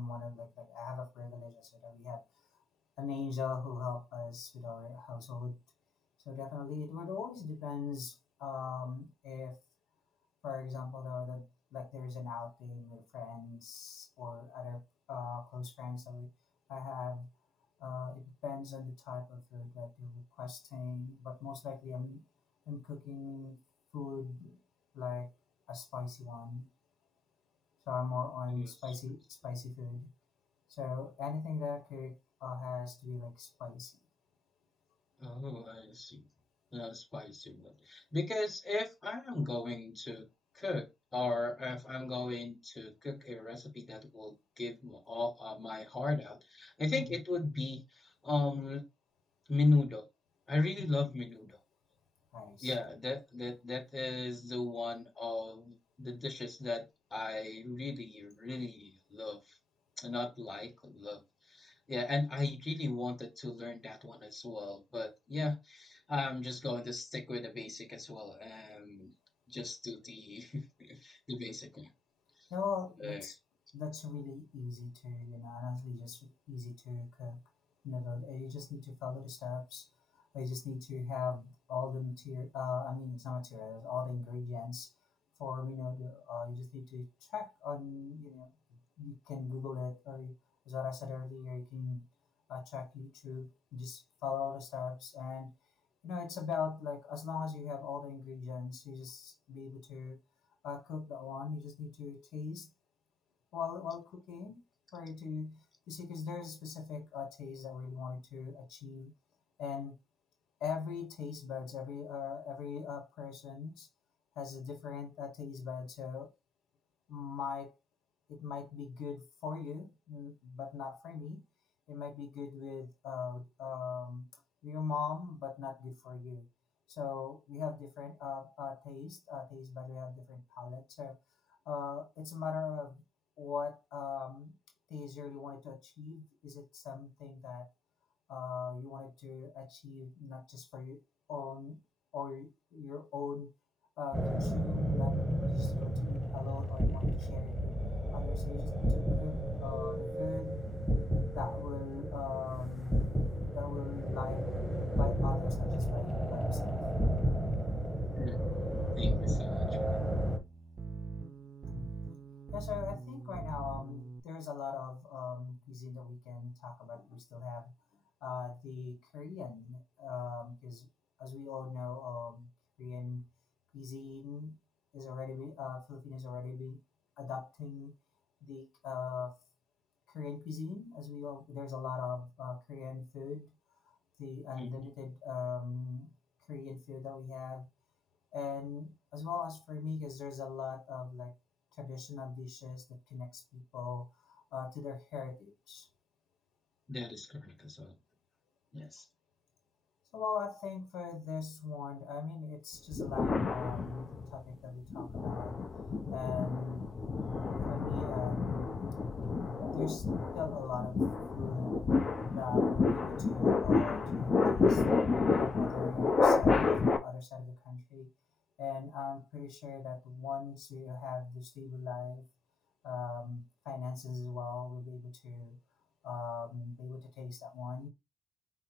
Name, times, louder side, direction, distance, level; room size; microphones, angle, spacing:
voice 1, 0.0-2.2 3.0-5.6 6.3-9.6 10.4-11.4 11.7-16.3 16.7-17.3 17.8-22.2 22.7-23.6 23.9-24.6 24.9-25.3 25.7-26.7 27.9-30.1 30.7-34.0 46.9-47.0 52.3-52.7 72.5-73.3 73.7-77.4 77.8-79.9 80.1-84.9 85.4-88.5 89.0-90.3 90.7-92.0 92.5-95.5 96.0-100.2 100.6-102.7 103.5-104.6 104.9-109.1 109.6-109.9 110.6-113.9 114.3-116.3 117.1-117.8 118.3-121.4 121.9-124.3 124.6-126.4 126.9-131.2 131.6-133.0 133.4-134.5 134.9-137.7 138.3-141.0 141.3-141.8 142.1-143.5 144.0-147.7 148.1-150.6 151.3-153.1 153.5-154.4 154.9-156.8 161.7-161.9 162.5-167.7 168.2-170.9 171.2-172.5 172.8-173.2 173.7-174.6 174.9-176.8 177.2-177.9 178.4-179.4 180.1-183.5 183.8-186.1 186.5-187.7 188.3-191.3 191.7-195.9 200.1-205.5 206.1-207.0 207.7-208.8 209.5-210.1 210.3-211.0 211.3-211.7 212.3-214.8 215.4-218.1 218.6-222.2 222.8-225.6 226.0-227.9, left 6 dB, 90° left, 1.0 m, -41 dB
voice 2, 35.2-36.2 36.7-40.3 40.5-48.8 49.5-50.0 50.5-51.6 52.6-56.9 57.1-59.6 60.0-61.2 61.5-69.1 69.5-71.9 73.0-73.2 158.2-158.4 158.9-159.7 184.6-184.7 196.9-197.9 198.7-199.1, left 3 dB, 25° left, 1.8 m, -37 dB
sound 1, 144.1-160.4, equal, ahead, 1.1 m, -32 dB
sound 2, 157.4-164.2, right 4 dB, 40° right, 0.5 m, -43 dB
sound 3, 202.9-204.4 204.9-217.0, left 4 dB, 45° left, 0.7 m, -30 dB
5.5 x 2.1 x 4.4 m
cardioid pair, 90°, 0 cm